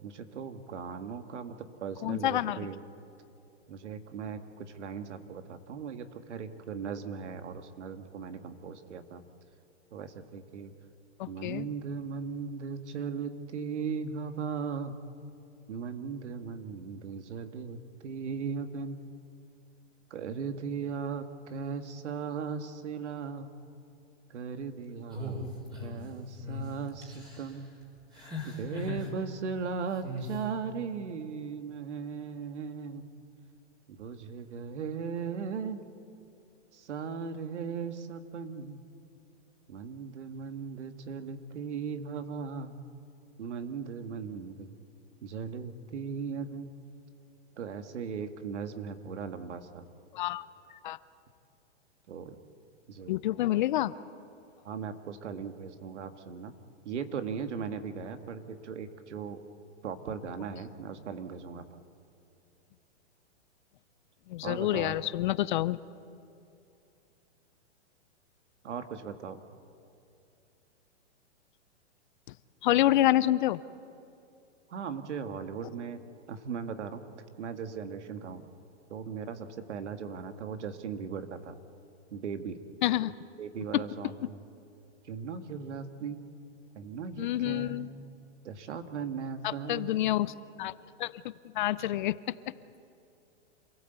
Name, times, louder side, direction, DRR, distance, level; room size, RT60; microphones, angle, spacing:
voice 1, 0.0-2.8 3.7-9.3 9.9-10.7 11.3-15.0 15.7-19.0 20.1-23.5 24.3-25.5 25.8-27.7 28.5-33.0 33.9-35.8 36.7-38.8 39.7-42.8 43.4-44.7 45.2-46.7 47.6-49.9 52.1-52.4 52.9-53.2 54.6-56.5 56.9-59.4 59.8-61.7 64.4-65.0 68.6-69.4 72.9-73.1 74.7-76.0 76.3-77.0 77.4-78.5 78.9-81.6 82.1-82.6 83.4-84.4 85.0-86.2 86.7-88.0 88.4-89.9, right 6 dB, 75° right, 9 dB, 1.9 m, -38 dB
voice 2, 2.0-2.7 11.2-11.7 50.1-50.5 50.8-51.0 53.1-53.9 64.3-65.8 72.6-73.6 82.8-83.1 87.2-87.9 89.4-90.7 91.0-91.2 91.5-92.2, left 14 dB, 45° left, 17 dB, 0.6 m, -28 dB
sound 1, 25.1-26.0 26.4-26.7 27.0-27.5 28.1-29.1 30.0-30.4, left 2 dB, 10° right, 3.8 m, -38 dB
27.5 x 16.0 x 8.1 m, 2.6 s
hypercardioid pair, 145°, 35 cm